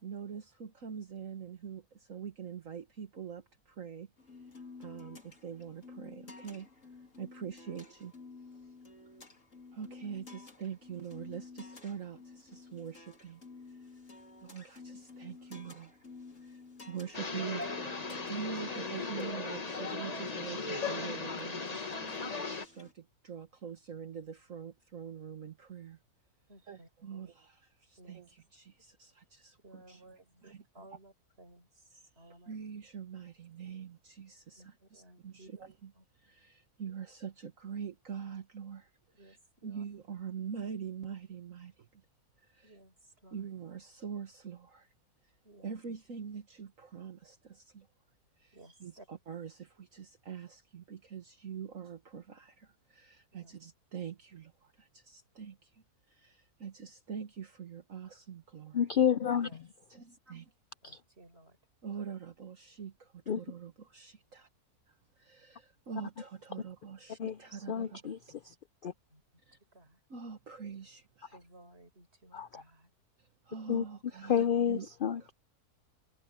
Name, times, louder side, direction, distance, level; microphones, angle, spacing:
voice 1, 0.0-4.1 4.4-4.5 4.8-8.1 8.6-8.7 9.7-14.0 14.4-16.0 16.4-17.7 18.3-22.0 22.6-26.0 26.7-30.1 30.4-30.6 32.5-39.4 39.6-42.0 42.4-42.8 43.3-44.9 45.2-45.3 45.6-47.9 48.4-58.9 59.9-60.5 61.8-64.5 64.9-68.2 69.5-69.6 70.1-71.4 73.2-74.9 75.2-75.3, right 7 dB, 60° right, 1.8 m, -44 dB
sound 1, 4.2-22.9, left 4 dB, 55° left, 3.7 m, -52 dB
sound 2, 17.1-22.6, left 4 dB, 25° left, 1.4 m, -37 dB
voice 2, 26.5-27.3 28.0-28.2 29.6-31.1 31.4-32.6 34.6-35.6 35.9-36.0 39.1-39.8 42.6-43.5 45.4-45.7 48.5-49.1 53.3-53.5 59.3-59.6 60.8-61.6 69.1-69.2 69.7-70.0 71.3-72.9 74.2-74.5, right 1 dB, 40° right, 5.2 m, -57 dB
voice 3, 58.7-59.5 60.8-61.0 63.3-63.4 67.2-67.4 67.7-68.2 68.5-68.6 68.8-68.9 72.3-72.6 73.7-73.8 74.2-75.3, left 8 dB, 80° left, 0.4 m, -29 dB
omnidirectional pair, 1.6 m